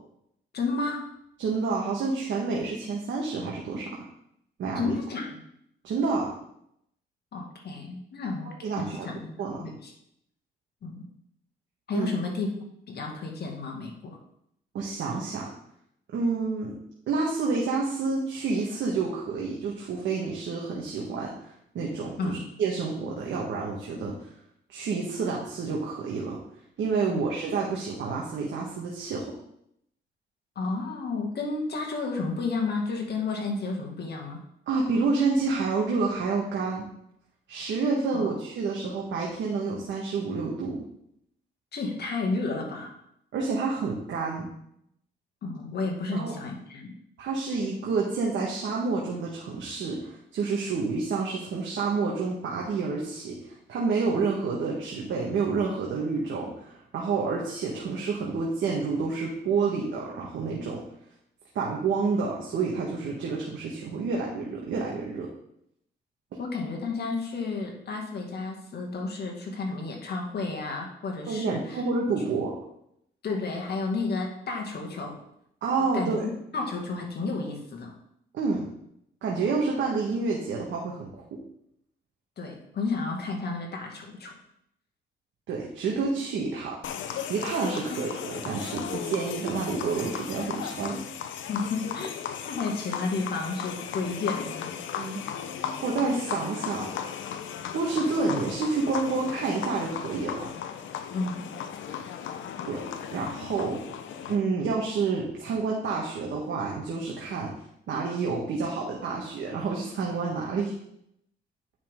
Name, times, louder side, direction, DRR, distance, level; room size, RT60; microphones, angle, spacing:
voice 1, 0.5-1.1 4.7-5.4 7.3-9.9 10.8-11.1 11.9-12.5 12.9-14.2 22.2-22.5 27.1-27.3 30.6-34.4 38.1-38.4 41.7-42.9 45.4-46.9 66.4-71.8 73.2-75.2 75.9-77.9 82.4-84.3 87.9-88.0 91.5-94.7 101.1-101.5, left 3 dB, 55° left, 1 dB, 2.1 m, -32 dB
voice 2, 1.4-4.1 4.6-4.9 5.8-6.3 8.6-9.1 9.4-9.6 11.9-12.1 14.7-15.5 16.1-16.7 17.1-24.1 24.7-26.4 26.8-29.3 34.7-36.9 37.5-40.8 43.3-44.5 46.1-46.3 47.2-60.8 61.5-65.3 71.3-72.5 75.6-76.2 78.3-78.7 79.2-81.1 85.5-86.8 87.3-91.0 95.0-95.2 95.8-96.9 97.7-100.5 102.6-103.8 104.3-107.5 107.9-110.7, right 4 dB, 70° right, -2 dB, 1.5 m, -29 dB
sound 1, 86.8-104.4, left 8 dB, 75° left, 0.8 m, -36 dB
9.5 x 5.7 x 3.7 m, 0.74 s
cardioid pair, 90°, 20 cm